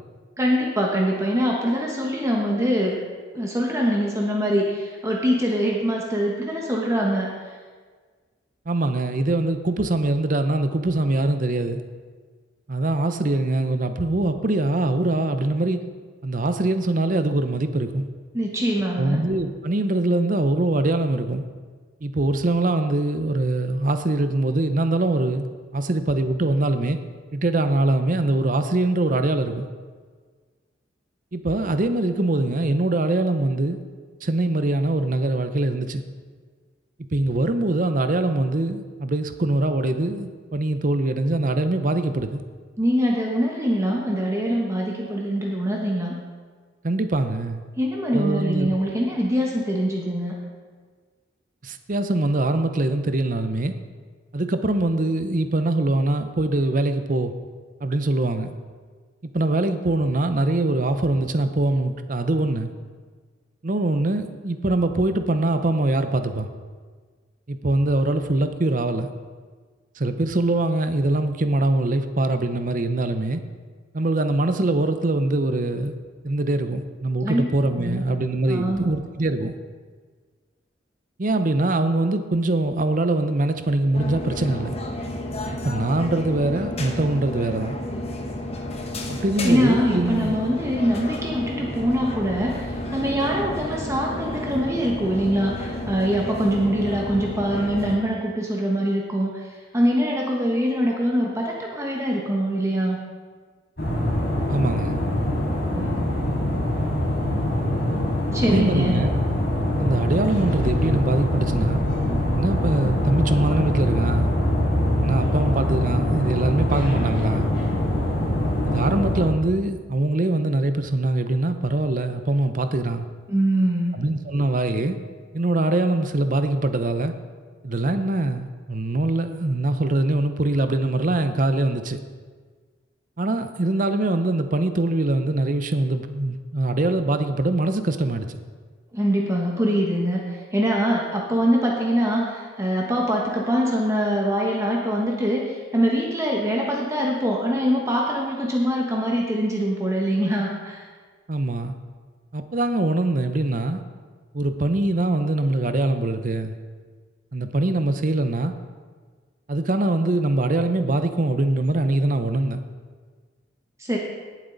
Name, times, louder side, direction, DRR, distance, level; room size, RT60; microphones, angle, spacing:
voice 1, 0.4-3.0 3.3-7.3 18.3-19.2 42.8-46.1 47.8-50.4 77.2-77.4 77.8-78.0 78.5-78.9 89.4-99.5 99.7-103.0 105.7-106.0 108.3-108.9 123.3-124.0 138.9-150.8 163.8-164.0, equal, 15° right, -2 dB, 1.3 m, -23 dB
voice 2, 8.7-11.8 12.7-15.8 16.2-18.1 19.0-21.4 22.0-25.5 25.7-27.0 27.3-29.7 31.3-33.8 34.2-36.0 37.1-42.4 46.8-47.6 48.1-48.7 51.6-53.7 54.3-57.3 57.8-58.5 59.2-62.7 63.6-66.5 67.5-69.1 70.0-73.4 73.9-76.0 76.2-79.6 81.2-84.8 85.6-87.8 89.1-90.3 104.5-105.0 108.5-109.1 109.8-111.8 112.3-114.3 115.0-117.5 118.6-123.1 124.0-125.0 125.3-127.1 127.6-132.0 133.2-138.4 151.3-151.8 152.3-153.8 154.3-156.5 157.3-158.5 159.5-162.6, right 2 dB, 45° right, 9 dB, 0.7 m, -23 dB
sound 1, 83.9-98.0, left 1 dB, 35° left, 1.2 m, -31 dB
sound 2, 103.8-119.3, left 1 dB, 60° left, 4.0 m, -23 dB
18.0 x 7.5 x 4.0 m, 1.5 s
head